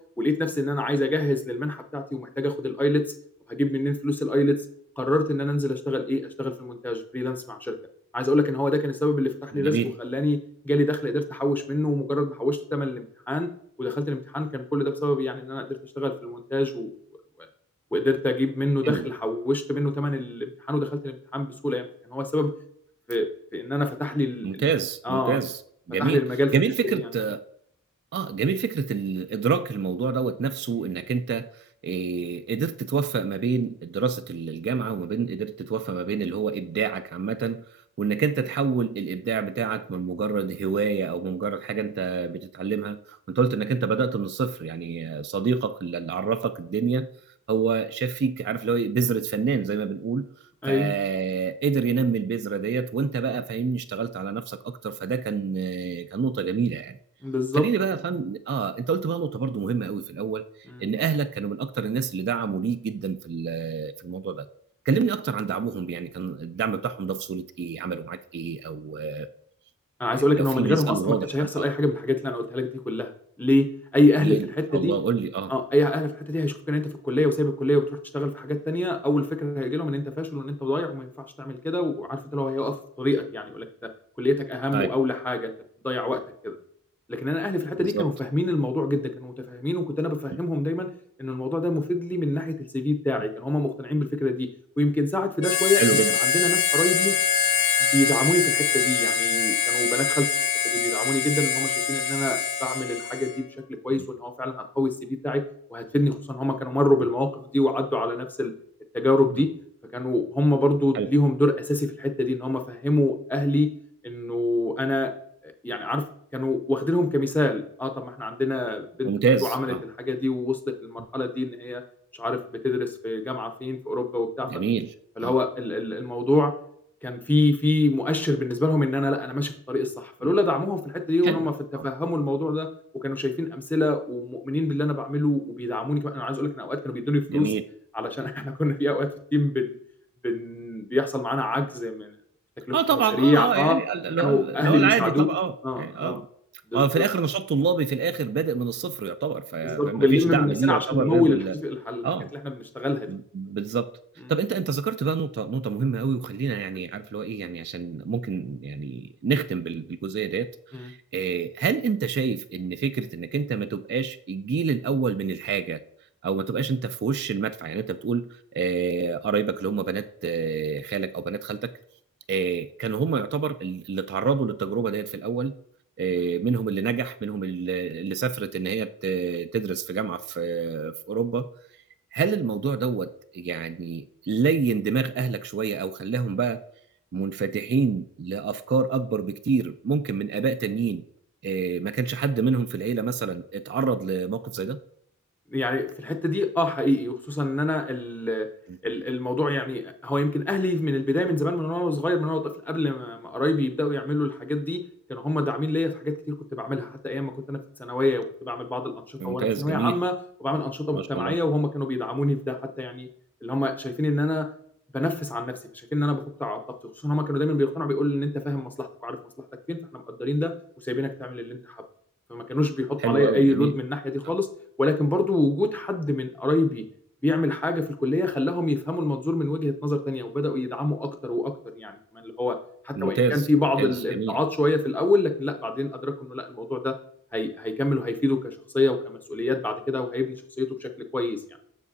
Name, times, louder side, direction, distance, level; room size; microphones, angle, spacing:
voice 1, 0.2-3.0 3.5-4.6 5.0-7.8 8.1-10.4 10.6-13.5 13.8-16.9 17.9-22.5 23.1-24.7 25.0-25.4 26.0-26.5 26.9-27.1 50.6-50.9 57.2-57.6 60.7-60.8 70.0-73.1 73.4-73.7 73.9-74.9 75.5-83.9 84.2-85.5 85.8-86.6 87.1-90.9 91.2-94.5 94.8-97.2 97.9-100.3 100.6-103.4 103.8-105.4 105.7-108.5 108.9-109.5 109.9-113.7 114.0-115.1 115.4-116.0 116.3-119.1 119.4-121.8 122.2-124.5 125.2-126.5 127.0-131.5 131.8-132.7 132.9-137.5 137.9-139.8 140.2-142.1 142.7-143.8 144.2-145.3 145.6-146.2 146.7-147.0 149.6-152.1 152.4-153.1 160.7-160.9 195.5-198.5 198.8-204.8 205.1-210.2 210.4-213.1 213.4-214.5 214.9-215.6 215.9-216.6 217.0-219.2 219.7-220.5 220.8-221.8 222.3-224.5 224.8-226.8 227.2-232.6 232.8-236.9 237.3-241.4, left 1 dB, 10° left, 0.6 m, -26 dB
voice 2, 9.5-9.9 18.8-19.1 24.4-25.6 25.9-26.2 26.5-27.4 28.1-31.5 31.8-37.6 38.0-47.1 47.5-50.3 50.7-57.0 57.5-60.5 60.8-64.5 64.9-69.3 70.1-71.6 74.2-74.5 74.7-75.5 84.7-84.9 87.8-88.1 90.3-90.4 93.2-93.3 95.8-96.2 104.0-104.1 109.3-109.4 110.9-111.1 119.0-119.8 124.5-124.9 125.2-125.4 130.2-130.3 131.2-131.4 131.7-131.9 137.3-137.6 142.7-146.3 146.7-151.5 152.0-152.3 153.1-153.9 154.3-160.5 160.8-165.8 166.2-171.7 172.3-175.5 176.0-181.5 182.1-186.6 187.1-191.0 191.4-194.8 209.2-210.0 210.5-210.6 210.9-211.4 223.0-223.7 224.2-224.3 233.0-233.5 233.8-234.4, right 6 dB, 50° right, 0.3 m, -27 dB
Harmonica, 95.4-103.4, left 7 dB, 55° left, 0.6 m, -24 dB
7.1 x 6.9 x 2.7 m
head